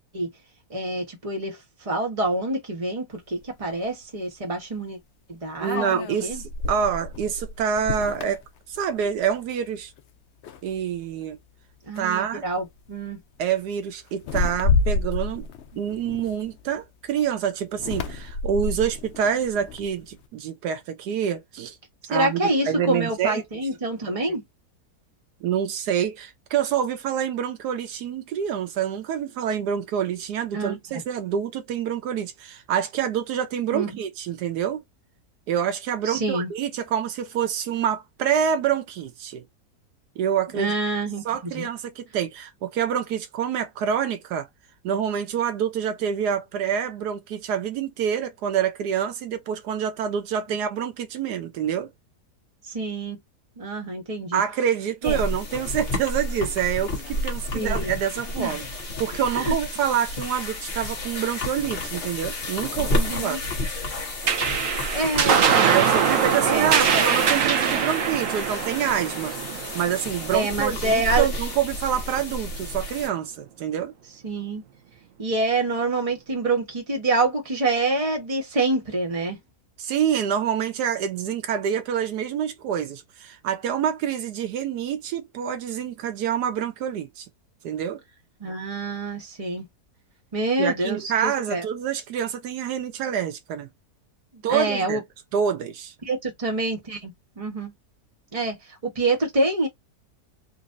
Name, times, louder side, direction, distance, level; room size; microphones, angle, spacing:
voice 1, 0.7-1.6 1.8-5.0 5.3-6.4 11.9-13.2 22.1-24.4 30.5-30.8 33.7-33.9 36.1-36.5 40.5-41.7 52.7-53.2 53.6-54.4 55.0-55.2 57.5-57.9 58.4-58.6 59.3-59.5 62.8-63.4 64.9-65.8 66.4-67.0 70.3-71.3 74.2-74.6 75.2-79.4 88.4-89.7 90.3-91.6 94.3-95.0 96.0-97.7 98.3-98.6 98.9-99.7, right 2 dB, 25° right, 1.2 m, -26 dB
sound 1, 3.4-3.5 5.7-9.3 9.7-10.0 10.4-11.1 12.0-12.2 12.5-12.8 14.2-16.8 17.7-20.2, left 4 dB, 65° left, 0.6 m, -29 dB
voice 2, 5.6-8.4 8.7-9.9 10.6-11.4 12.0-12.4 13.4-15.4 15.8-21.8 22.1-23.4 25.4-34.8 35.5-39.4 40.2-40.7 41.2-44.5 44.8-51.9 54.3-58.6 59.0-63.4 65.6-69.3 69.7-73.9 79.8-87.3 87.6-88.0 90.6-93.7 94.4-95.0 95.3-95.9, right 8 dB, 80° right, 1.2 m, -27 dB
sound 2, 55.0-73.1, left 1 dB, 40° left, 1.4 m, -31 dB
sound 3, 64.3-71.0, right 7 dB, 60° right, 1.1 m, -23 dB
4.0 x 2.6 x 2.6 m
omnidirectional pair, 1.7 m